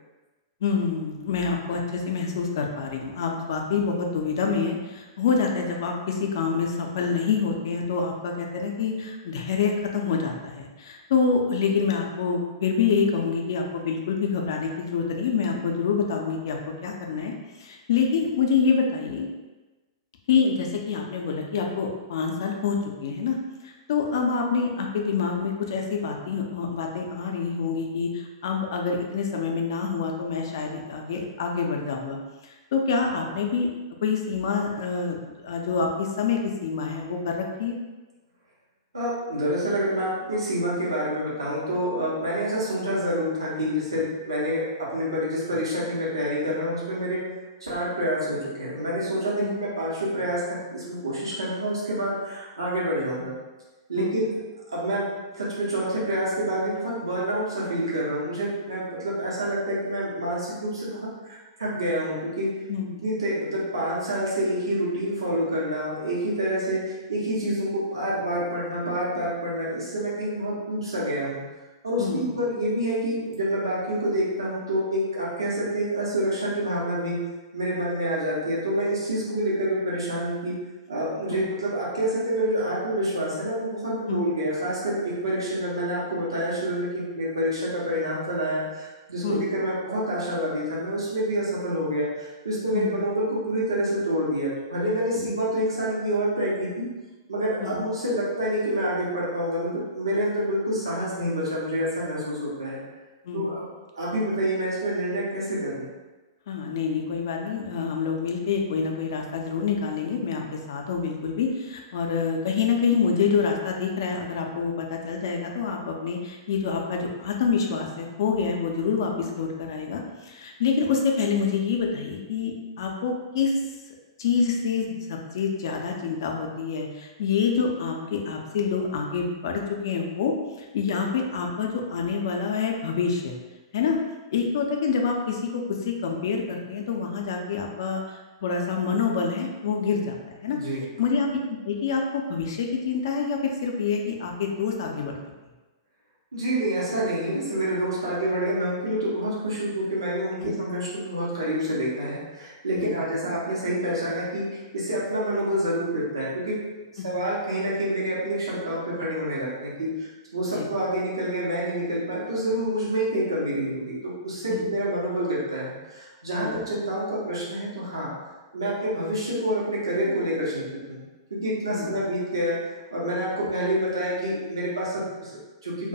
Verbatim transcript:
हुँ, मैं आपको अच्छे से महसूस कर पा रही हूँ। आप वाक़ई बहुत दुविधा में हैं। हो जाता है जब आप किसी काम में सफल नहीं होते हैं तो आपका कहते हैं ना कि धैर्य ख़त्म हो जाता है। तो लेकिन मैं आपको फिर भी यही कहूँगी कि आपको बिल्कुल भी घबराने की ज़रूरत नहीं है। मैं आपको ज़रूर बताऊँगी कि आपको क्या करना है। लेकिन मुझे ये बताइए कि जैसे कि आपने बोला कि आपको पाँच साल हो चुके हैं, है ना? तो अब आपने आपके दिमाग में कुछ ऐसी बातें अ, बातें आ रही होंगी कि अब अगर इतने समय में ना हुआ तो मैं शायद ही आगे आगे बढ़ जाऊँगा। तो क्या आपने भी कोई सीमा अ अ, जो आपकी समय की सीमा है वो कर रखी है? अ, दरअसल अगर मैं आपको अपनी सीमा के बारे में बताऊँ तो अ, मैंने ऐसा सोचा ज़रूर था कि जैसे मैंने अपने परि जिस परीक्षा की मैं तैयारी कर रहा हूँ उसमें मेरे चार प्रयास हो चुके हैं। तो मैंने सोचा था हुँ, कि मैं पाँचवें प्रयास तक इसमें कोशिश करूँगा, उसके बाद आगे बढ़ जाऊँगा। हुँ, लेकिन अब मैं सच में चौथे प्रयास के बाद ही बहुत बर्नआउट सा फ़ील कर रहा हूँ। मुझे मैं मतलब ऐसा लगता है कि मैं मानसिक रूप से बहुत थक गया हूँ, क्योंकि हुँ, इतनी ते मतलब पाँच साल से एक ही रूटीन फ़ॉलो करना, एक ही तरह से एक ही चीज़ों को बार-बार पढ़ना, बार-बार पढ़ना, इससे मैं कहीं बहुत ऊब-सा गया हूँ। और उसके हुँ, ऊपर ये भी है कि जब मैं बाकियों को देखता हूँ तो एक आप कह सकते हैं एक असुरक्षा की भावना भी मेरे मन में आ जाती है। तो मैं इस चीज़ को भी लेकर भी परेशान हूँ कि अ, मुझे हुँ, मतलब आप कह सकते हैं मेरा जो आत्मविश्वास है ना वो बहुत हुँ, डोल गया है। ख़ासकर एक परीक्षा में मैंने आपको बताया शुरू में कि मेरी परीक्षा का परिणाम फल आया, जिसको हुँ, लेकर मैं बहुत आशावादी था, मैं उसमें भी असफल हो गया। तो इसने मेरे हुँ, मनोबल को पूरी तरह से तोड़ दिया। भले मैंने हुँ, सीमा तो एक साल की और तय की थी, मगर हुँ। अब मुझसे लगता ही नहीं कि मैं आगे पढ़ पाऊँगा। मतलब मेरे अंदर बिल्कुल साहस नहीं बचा, मुझे ऐसा महसूस होता है। तो हुँ। अब आप ही बताइए मैं इसमें निर्णय कैसे करूँ? हाँ, नहीं, नहीं, कोई बात नहीं। अ, हम लोग मिलके कोई ना कोई रास्ता ज़रूर निकालेंगे, मैं आपके साथ हूँ बिल्कुल भी। और अ, कहीं न कहीं मुझे जो रास्ता दिख रहा है, अगर आपको वो पता चल जाएगा तो आप अपने ये जो आपका जो आत्मविश्वास है, खो गया है, वो ज़रूर वापस लौट कर आएगा। लेकिन उससे पहले मुझे ये बताइए कि आपको किस चीज़ से सबसे ज़्यादा चिंता होती है? ये जो आपके आपसे लोग आगे बढ़ चुके हैं वो, या फिर आपका जो आने वाला है भविष्य, है ना? एक तो होता है कि जब आप किसी को खुद से कंपेयर करते हैं तो वहाँ जाके आपका थोड़ा-सा मनोबल है वो गिर जाता है, है ना? जी। मुझे आप ये बताइए कि आपको भविष्य की चिंता है या फिर सिर्फ़ ये है कि आपके दोस्त आगे बढ़ चुके हैं? जी, नहीं ऐसा नहीं है। जैसे मेरे दोस्त आगे बढ़े, मैं उनके लिए तो बहुत खुश हूँ क्योंकि मैंने उनके हुँ, संघर्ष को भी बहुत करीब से देखा है। लेकिन हुँ, हाँ, जैसा आपने सही पहचाना कि इससे अपना मनोबल ज़रूर गिरता है, क्योंकि हुँ, सवाल कहीं न कहीं मेरी अपनी क्षमताओं पे खड़े होने लगते हैं कि वो सब जी। तो आगे निकल गए, मैं नहीं निकल पाया, तो ज़रूर मुझ में ही कहीं कमी रही होगी। तो उससे हुँ, भी मेरा मनोबल गिरता है। जहाँ हुँ, तक चिंताओं का प्रश्न है तो हाँ, मैं अपने भविष्य को और अपने करियर को लेकर चिंतित हूँ, क्योंकि इतना हुँ, समय बीत गया और मैंने आपको पहले ही बताया कि मेरे पास अब स चूँकि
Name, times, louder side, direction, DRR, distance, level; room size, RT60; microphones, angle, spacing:
voice 1, 0.6-17.3 17.6-19.3 20.3-23.4 23.6-32.2 32.4-33.7 34.0-35.2 35.4-37.8 49.4-49.5 54.0-54.2 62.7-63.0 72.0-72.3 81.3-81.4 84.1-84.2 89.2-89.5 92.7-92.9 95.2-95.3 97.6-97.8 103.3-103.5 106.5-123.5 124.2-133.3 133.7-134.0 134.3-140.6 141.0-141.3 141.6-145.1 150.4-150.5 152.8-153.0 157.0-157.1 160.5-160.7 164.5-164.6 166.3-166.6 171.7-171.9 173.4-173.5, left 5 dB, 60° left, 2 dB, 0.4 m, -26 dB
voice 2, 38.9-47.2 47.6-50.4 50.7-53.3 53.9-54.3 54.7-55.1 55.3-62.5 63.0-71.4 71.8-77.2 77.5-80.5 80.9-96.9 97.3-102.8 103.3-103.7 104.0-105.9 140.5-140.8 146.3-156.6 156.9-168.1 168.5-171.0 171.4-172.6 172.9-175.9, equal, 85° right, -6 dB, 0.7 m, -27 dB
2.2 x 2.2 x 2.7 m, 1.2 s
figure-of-eight pair, 105°, 2 cm